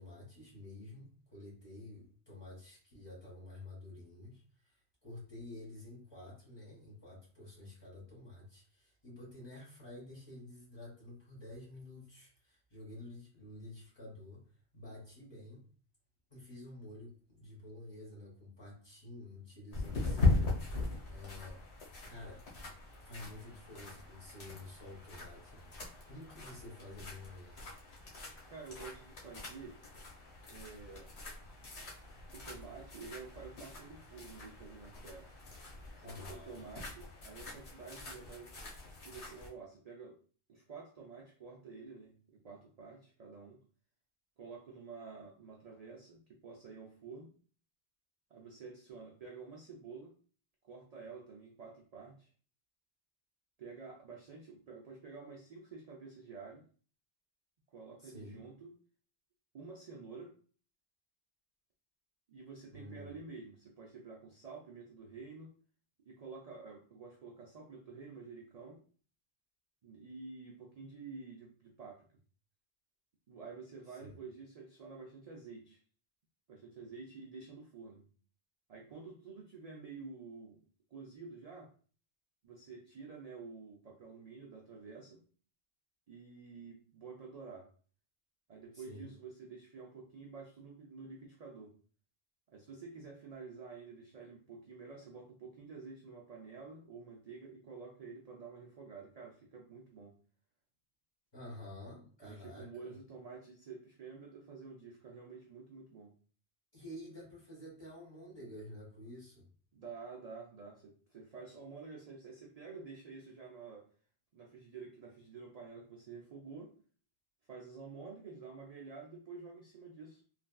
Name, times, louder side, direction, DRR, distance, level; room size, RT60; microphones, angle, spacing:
voice 1, 0.0-14.4 14.7-15.6 16.3-20.7 21.1-21.6 22.1-22.4 23.0-25.7 26.0-27.6 36.0-36.7 58.0-58.4 62.7-63.2 74.0-74.2 88.7-89.1 101.3-103.0 106.7-109.5, left 1 dB, 25° left, -5 dB, 1.3 m, -50 dB
sound 1, 19.7-39.5, left 2 dB, 85° left, 1.2 m, -40 dB
voice 2, 28.5-29.8 30.5-31.1 32.3-35.3 36.2-38.5 39.0-40.2 40.5-43.6 44.4-47.3 48.3-50.1 50.6-52.3 53.6-56.6 57.7-58.7 59.5-60.3 62.3-65.5 66.1-68.8 69.8-72.1 73.3-75.8 76.5-78.1 78.7-80.6 80.9-81.7 82.4-85.2 86.1-87.7 88.5-91.7 92.5-100.1 102.2-106.1 109.7-113.9 114.3-116.7 117.5-120.2, right 4 dB, 50° right, -1 dB, 0.5 m, -50 dB
3.2 x 2.4 x 2.2 m, 0.41 s
omnidirectional pair, 1.1 m